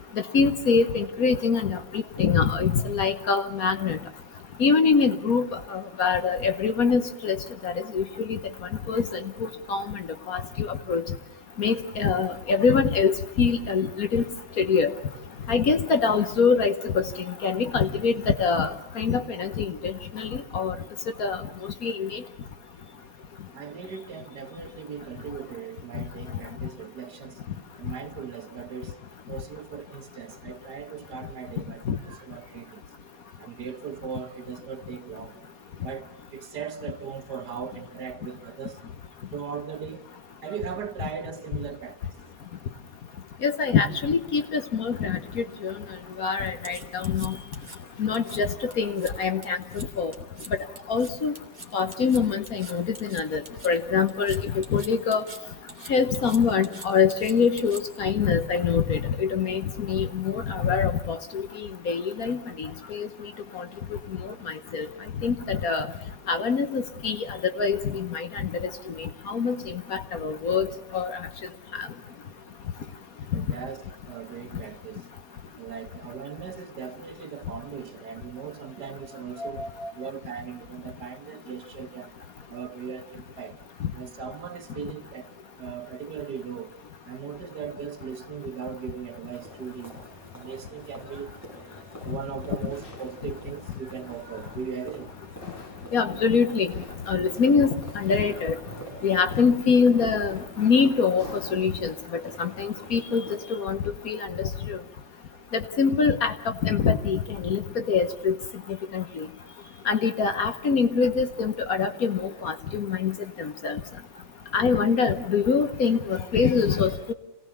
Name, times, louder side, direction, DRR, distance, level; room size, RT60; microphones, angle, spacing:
voice 1, 0.3-4.0 4.6-8.4 8.9-11.0 11.6-14.2 14.6-14.9 15.5-20.7 21.2-22.2 25.9-26.0 31.9-32.0 43.4-45.7 46.2-47.4 48.0-50.1 50.9-51.3 51.7-55.2 55.9-63.1 63.5-63.6 64.2-64.9 65.2-65.9 66.3-68.7 69.0-70.7 70.9-71.2 71.8-71.9 73.3-73.4 79.4-79.9 95.9-96.7 97.1-98.6 99.0-101.3 101.5-103.2 103.5-103.8 104.0-104.8 105.5-106.3 106.6-108.4 108.9-109.3 109.9-113.8 114.5-117.1, left 5 dB, 55° left, 9 dB, 1.3 m, -25 dB
voice 2, 23.5-27.5 27.8-32.8 33.4-35.4 35.8-38.8 39.3-40.1 40.4-42.2 73.3-75.1 75.5-82.1 82.5-83.6 83.9-85.3 85.6-86.7 87.0-90.0 90.3-91.3 92.0-95.1 109.0-109.1 109.6-109.9, right 7 dB, 60° right, 8 dB, 1.7 m, -38 dB
sound 1, 46.6-47.8 48.1-48.4 48.7-49.1 49.4-49.9 50.1-50.5 50.7-53.7 54.1-55.4 55.7-58.1, right 2 dB, 25° right, 2.3 m, -43 dB
sound 2, 89.2-103.4, equal, 10° left, 6.0 m, -47 dB
sound 3, 92.5-101.9, left 3 dB, 30° left, 1.8 m, -46 dB
27.0 x 17.5 x 7.1 m, 0.80 s
omnidirectional pair, 2.0 m